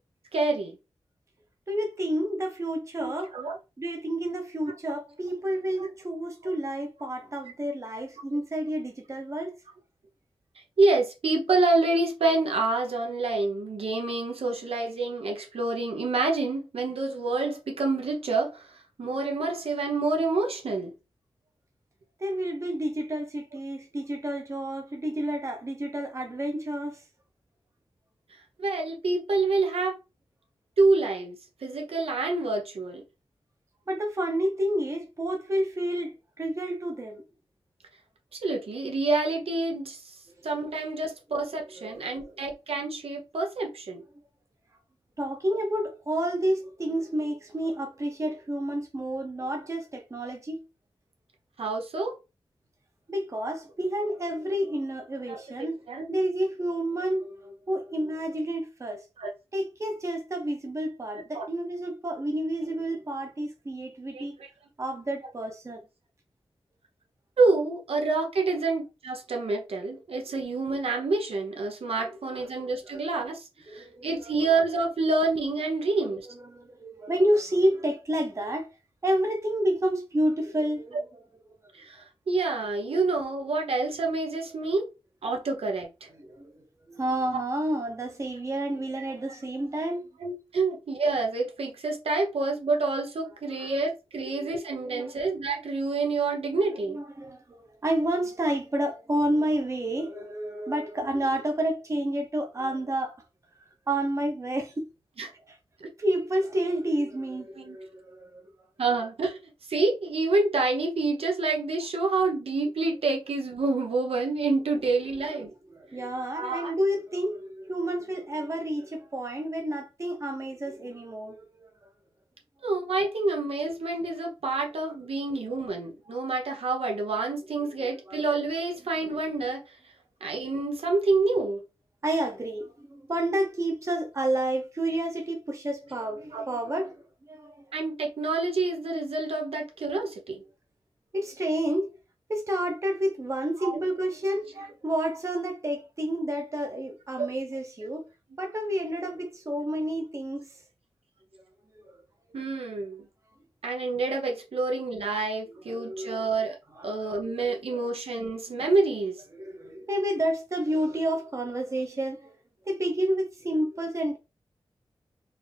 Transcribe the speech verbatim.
Scary. Do you think the future, do you think in the future people will choose to live part of their lives inside a digital world? Yes, people already spend hours online, gaming, socializing, exploring. Imagine when those worlds become richer, more immersive, and more emotional. There will be digital cities, digital jobs, digital digital adventures. Well, people will have two lives, physical and virtual. But the funny thing is, both will feel real to them. Absolutely. Reality is sometimes just perception, and tech can shape perception. Talking about all these things makes me appreciate humans more, not just technology. How so? Because behind every innovation, there is a human who imagined it first. Tech is just the visible part. The invisible, pa- invisible part is creativity of that person. True, a rocket isn't just a metal, it's a human ambition. A smartphone isn't just a glass, it's years of learning and dreams. When you see tech like that, everything becomes beautiful. Yeah, you know what else amazes me? Autocorrect. Uh-huh, the savior and villain at the same time. Yes, it fixes typos but also creates crazy sentences that ruin your dignity. I once typed on my way, but an autocorrect changed it to on the on my way. People still tease me. Huh. See, even tiny features like this show how deeply tech is wo- woven into daily life. Yeah, and do you think humans will ever reach a point where nothing amazes anymore? No, I think amazement is a part of being human. No matter how advanced things get, we'll always find wonder in something new. I agree. Wonder keeps us alive, curiosity pushes pow- forward. And technology is the result of that curiosity. It's strange. We started with one simple question, what's on the tech thing that uh, amazes you? But uh, we ended up with so many things. Hmm. And ended up exploring life, future, uh, me- emotions, memories. Maybe that's the beauty of conversation. They begin with simple and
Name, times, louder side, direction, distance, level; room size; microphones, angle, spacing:
voice 1, 0.3-0.8 3.0-3.6 4.9-5.0 5.8-5.9 10.8-20.9 28.6-29.9 30.8-31.3 31.6-33.0 38.3-40.2 40.4-44.0 51.6-52.1 55.3-56.0 59.2-59.3 61.3-61.5 64.1-64.5 67.4-76.3 81.7-84.9 85.2-85.9 89.0-89.1 90.2-97.0 105.2-105.3 107.6-107.8 108.8-109.4 109.7-115.5 116.3-116.7 122.6-129.8 130.2-131.6 136.3-136.4 137.7-140.4 143.6-143.8 144.6-144.7 152.3-153.1 153.6-156.5 156.8-159.2, right 3 dB, 80° right, 1.0 m, -27 dB
voice 2, 1.7-3.3 3.8-9.6 22.2-27.0 33.9-37.2 41.8-42.3 45.2-50.6 53.1-55.8 56.1-59.0 59.5-64.4 64.8-65.8 70.3-70.4 72.3-73.1 73.7-74.5 76.0-78.7 79.0-81.0 82.9-83.0 84.6-84.7 86.2-90.1 93.5-93.7 94.3-94.5 94.9-95.1 96.8-97.6 97.8-103.1 103.9-104.8 105.5-105.6 106.0-108.4 115.3-115.4 115.7-121.7 127.8-128.2 132.0-137.6 141.1-141.9 142.3-148.0 148.4-150.5 151.8-151.9 155.7-156.2 156.8-157.8 159.4-162.3 162.7-164.2, right 1 dB, 30° right, 0.8 m, -30 dB
4.3 x 2.6 x 3.4 m
wide cardioid pair, 125°, 10 cm